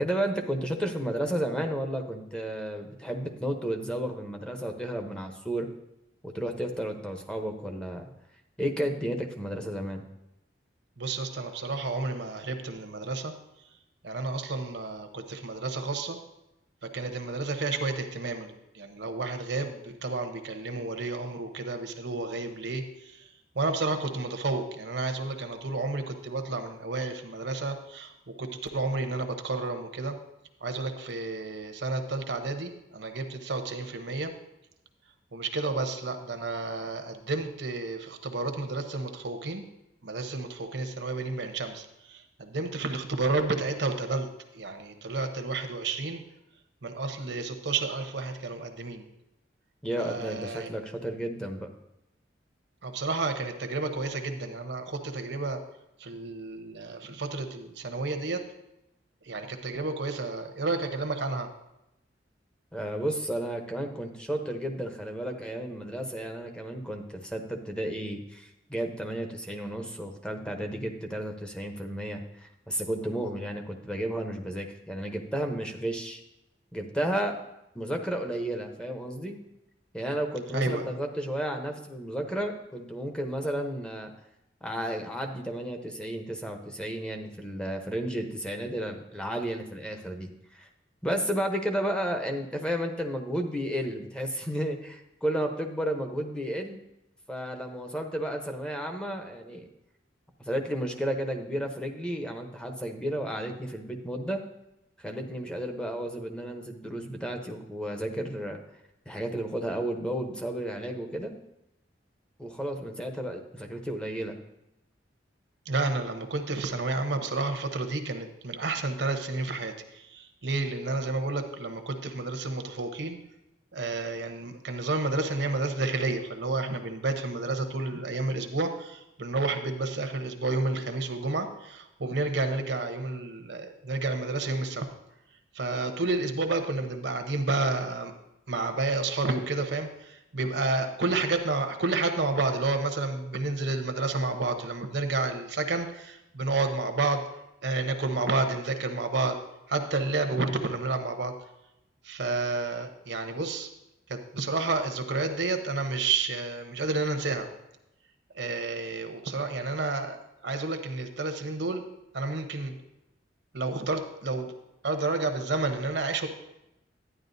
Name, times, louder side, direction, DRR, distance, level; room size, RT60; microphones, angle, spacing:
voice 1, 0.0-5.7 6.2-8.1 8.6-10.0 49.8-51.7 62.7-76.2 76.7-77.4 77.7-79.4 79.9-84.1 84.6-90.7 91.0-96.8 97.3-99.7 100.4-104.4 105.0-108.6 109.1-111.3 112.4-114.4, right 1 dB, 5° left, 4 dB, 0.8 m, -32 dB
voice 2, 11.0-13.3 14.0-16.2 16.9-18.5 18.7-23.2 23.6-30.1 30.6-34.3 35.3-39.6 40.0-44.3 44.5-46.2 46.8-49.0 50.0-50.7 52.8-55.6 56.0-58.4 59.3-61.5 80.5-81.0 115.7-123.2 123.7-134.8 135.5-138.1 138.5-147.2 147.6-149.4 149.7-151.3 152.0-153.7 154.1-157.5 158.3-160.2 160.4-161.8 162.1-162.8 163.5-164.5 164.8-166.3, right 3 dB, 75° right, 6 dB, 0.9 m, -30 dB
11.0 x 9.7 x 2.7 m, 0.88 s
head